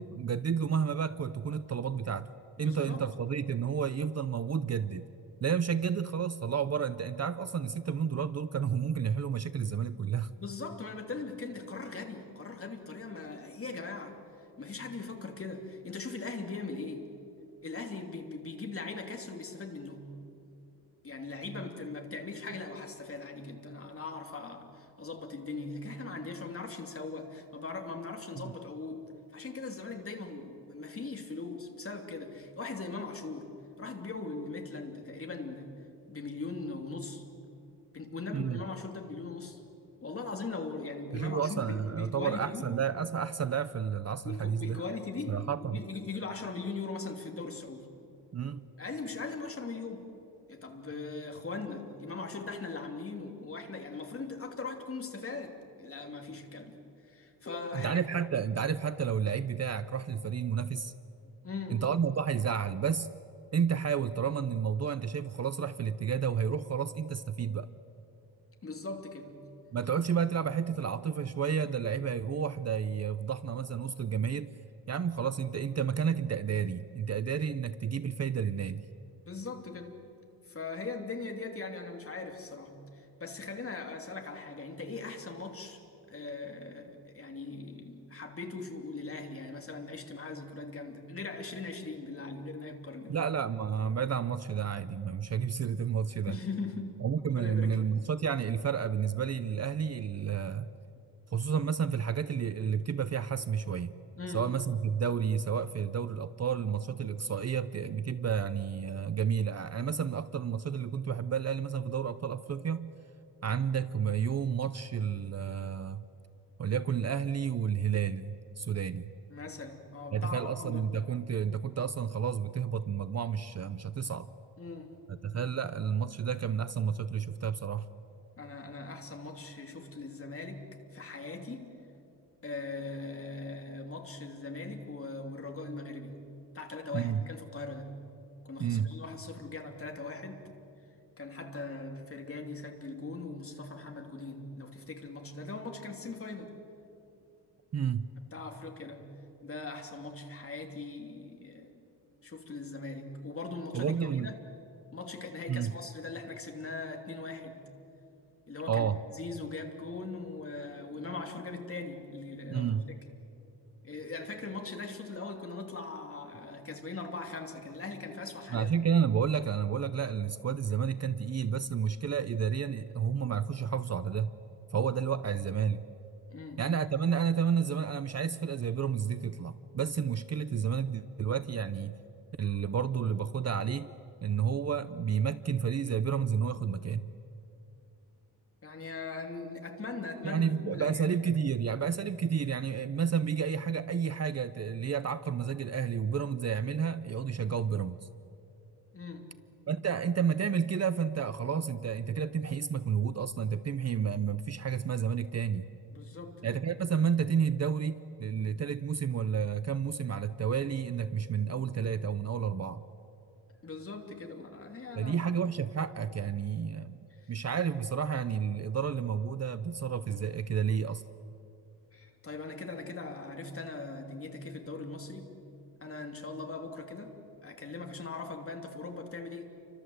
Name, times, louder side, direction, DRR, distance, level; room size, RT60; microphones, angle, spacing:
voice 1, 0.0-2.3 2.6-5.0 5.4-10.3 28.4-28.5 38.3-38.6 41.1-44.8 45.3-45.8 48.3-48.6 57.7-60.9 61.7-63.1 63.5-67.7 69.7-74.5 74.9-78.8 93.1-96.4 97.0-100.7 101.3-103.9 104.3-112.9 113.4-116.0 116.6-119.1 120.1-124.3 125.1-127.9 136.9-137.2 138.6-138.9 147.7-148.1 153.7-154.3 155.5-155.7 158.7-159.0 162.5-162.8 168.5-174.3 174.7-175.8 176.6-182.0 182.4-183.9 184.2-187.1 190.2-198.0 199.7-205.7 206.4-212.8 215.0-217.0 217.3-221.0, right 7 dB, 40° right, 14 dB, 0.6 m, -31 dB
voice 2, 2.6-3.0 10.4-14.2 14.6-17.1 17.6-20.2 21.0-35.7 36.1-37.2 37.9-39.6 40.0-42.7 44.2-45.4 45.7-47.9 48.8-50.1 50.5-56.8 57.1-58.0 61.4-61.8 68.6-69.5 79.2-80.0 80.4-85.8 86.1-93.2 96.3-97.0 97.4-97.9 104.2-104.5 119.3-120.8 124.6-125.0 128.4-130.6 130.9-131.7 132.4-136.2 136.5-138.0 138.4-140.4 141.2-146.5 148.3-149.1 149.4-151.7 152.2-154.4 154.9-157.7 158.5-158.8 159.1-162.7 163.8-168.7 176.3-176.6 188.6-191.2 198.9-199.4 205.9-206.6 213.6-215.3 216.7-216.8 217.2-217.3 221.9-225.3 225.8-227.1 227.4-229.5, left 3 dB, 35° left, 3 dB, 3.0 m, -40 dB
29.5 x 25.0 x 7.9 m, 2.8 s
wide cardioid pair, 140°, 41 cm